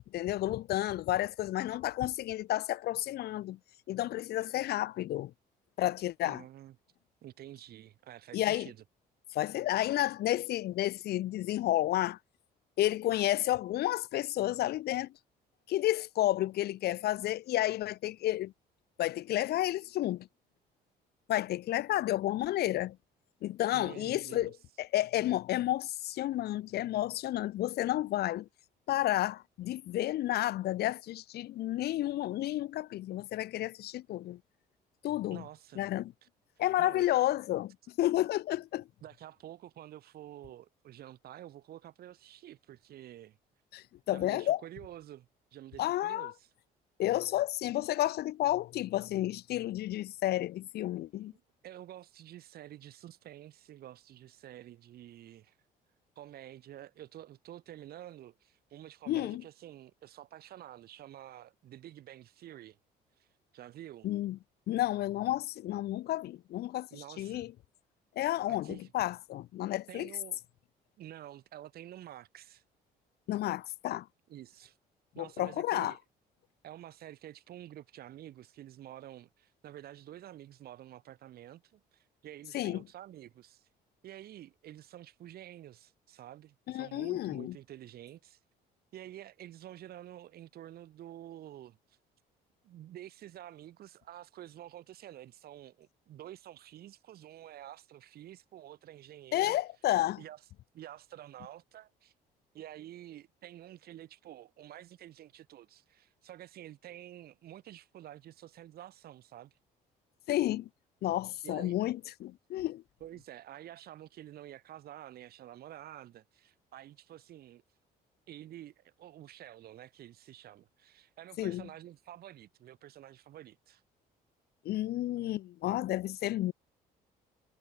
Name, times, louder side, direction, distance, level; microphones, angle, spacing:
voice 1, 0.1-3.6 3.9-5.3 5.8-6.4 8.3-8.7 9.3-12.2 12.8-15.1 15.7-18.5 19.0-20.3 21.3-23.0 23.4-28.5 28.9-34.4 35.0-35.4 35.8-36.1 36.6-38.9 43.7-44.6 45.8-46.3 47.0-51.3 59.1-59.4 64.0-64.4 64.7-67.5 68.2-70.1 73.3-74.1 75.2-75.9 82.5-82.8 86.7-87.6 99.3-100.2 110.3-110.7 111.0-112.8 121.4-121.7 124.7-126.5, left 14 dB, 70° left, 2.0 m, -31 dB
voice 2, 6.2-6.8 7.2-8.8 23.7-24.6 35.3-35.9 36.8-37.1 39.0-43.4 44.1-46.5 51.3-55.6 56.2-62.8 63.2-63.3 63.5-64.1 66.9-67.5 68.5-68.9 69.9-70.4 71.0-72.6 74.3-74.8 75.1-76.0 76.6-83.7 84.0-88.4 88.9-92.0 92.6-99.6 100.2-100.4 100.7-102.1 102.5-109.6 111.4-111.8 113.0-117.6 118.3-123.8, right 12 dB, 65° right, 4.4 m, -49 dB
cardioid pair, 110°, 17 cm